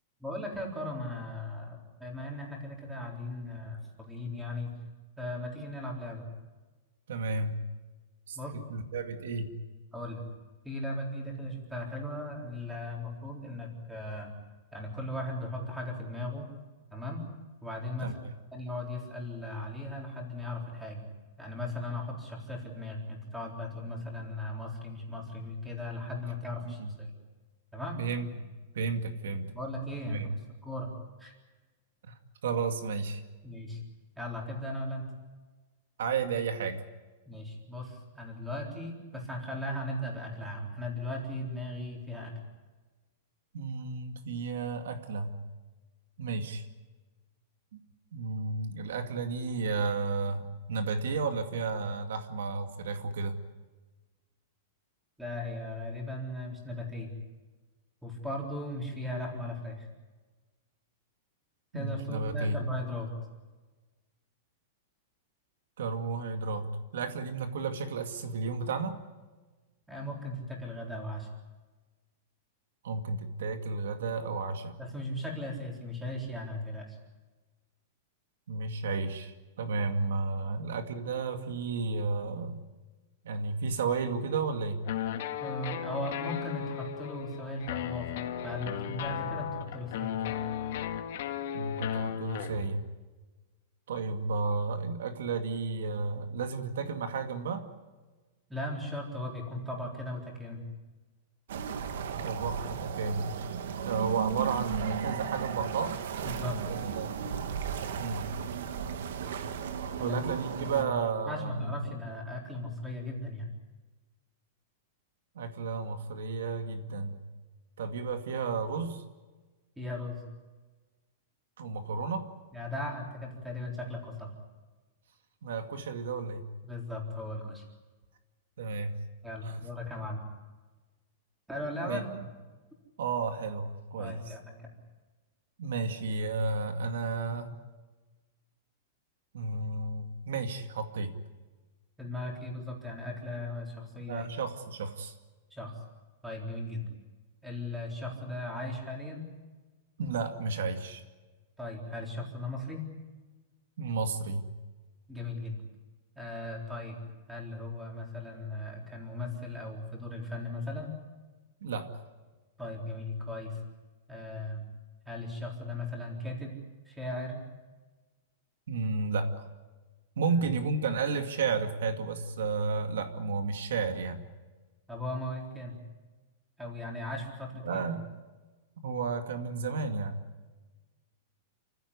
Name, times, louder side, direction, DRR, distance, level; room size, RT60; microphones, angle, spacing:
voice 1, 0.2-4.7 5.2-6.3 8.3-8.6 9.9-10.2 10.6-14.3 14.7-16.5 16.9-17.3 17.6-18.2 18.5-21.1 21.4-27.1 27.7-28.0 29.5-30.3 30.6-30.9 31.2-31.4 33.4-33.8 34.2-35.1 37.3-42.3 55.2-57.1 58.0-59.9 61.7-63.1 69.9-71.3 74.8-77.0 85.4-88.1 88.4-90.4 98.5-100.6 106.2-106.6 110.0-110.3 110.6-110.9 111.3-113.5 119.8-120.2 122.5-124.3 126.6-127.6 129.2-130.2 131.5-132.1 134.0-134.7 142.0-144.3 145.5-145.7 146.2-146.8 147.4-149.3 151.6-152.9 155.1-155.6 156.2-157.0 157.3-160.9 162.6-163.6 164.1-164.7 165.1-166.6 166.9-167.4 170.3-170.5 174.9-175.8 176.6-178.0, left 1 dB, 5° right, -1 dB, 3.9 m, -37 dB
voice 2, 7.1-7.6 8.3-9.6 18.0-18.1 26.6-26.9 28.0-28.5 28.8-29.5 30.1-30.3 32.1-32.2 32.4-33.2 36.0-36.8 43.5-45.3 46.2-46.7 47.7-47.8 48.1-53.4 61.7-62.6 65.8-69.0 72.8-74.8 78.5-82.6 83.2-84.8 91.5-92.8 93.9-97.7 102.2-103.4 103.8-106.0 106.4-107.1 108.0-108.3 110.0-112.0 115.4-117.2 117.8-119.0 121.6-122.3 125.4-126.4 128.6-128.9 129.4-129.6 131.8-132.0 133.0-134.3 135.6-137.6 139.3-141.1 144.1-145.1 150.0-151.0 153.8-154.5 161.6-161.9 168.7-169.5 170.2-174.2 177.6-178.1 178.8-180.2, right 4 dB, 85° right, 7 dB, 2.3 m, -32 dB
sound 1, 84.8-92.8, left 10 dB, 55° left, 1.9 m, -35 dB
sound 2, 101.5-110.8, right 7 dB, 70° right, 1.7 m, -35 dB
28.5 x 15.5 x 9.7 m, 1.3 s
supercardioid pair, 175°, 0 cm